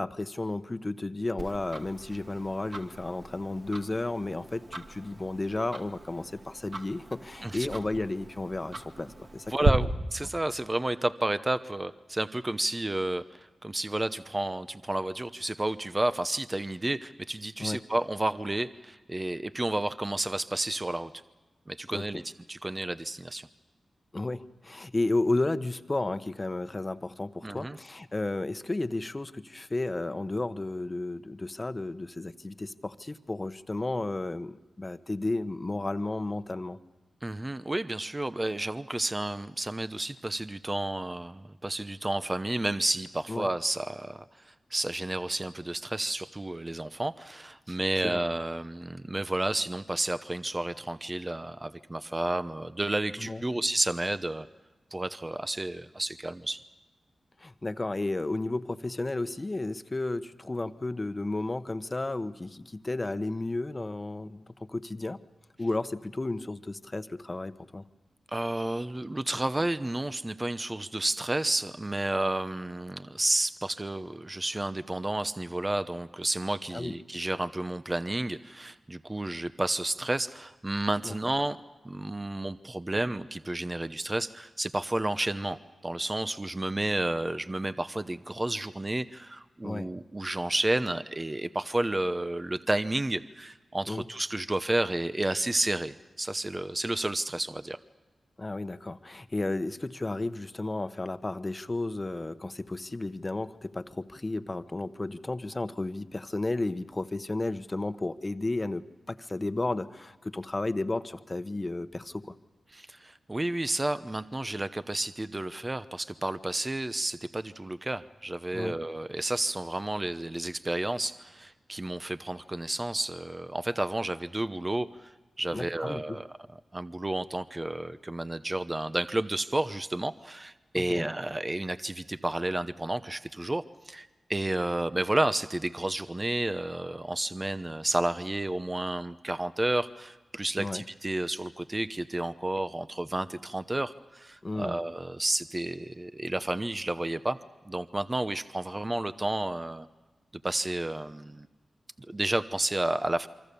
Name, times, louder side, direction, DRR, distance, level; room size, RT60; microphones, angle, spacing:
voice 1, 0.0-9.8 17.6-17.8 21.9-22.0 24.1-36.8 43.3-43.5 48.0-48.2 53.2-53.4 57.4-65.2 65.6-67.8 76.7-76.9 81.0-81.1 89.6-89.9 93.9-94.0 98.4-112.3 118.5-118.8 125.5-126.2 130.7-131.1 140.6-140.8 144.4-144.8, left 2 dB, 35° left, 11 dB, 1.1 m, -33 dB
Tick-tock, 1.4-9.7, right 3 dB, 55° right, 2.4 m, -36 dB
voice 2, 9.5-21.1 21.7-22.2 22.5-23.5 27.4-27.8 37.2-54.5 54.9-56.6 68.3-97.8 112.7-125.1 125.4-126.3 126.7-147.4 147.7-149.9 150.4-151.5 152.1-153.3, right 1 dB, 25° right, 12 dB, 0.9 m, -31 dB
27.0 x 24.5 x 7.0 m, 1.2 s
cardioid pair, 40°, 0 cm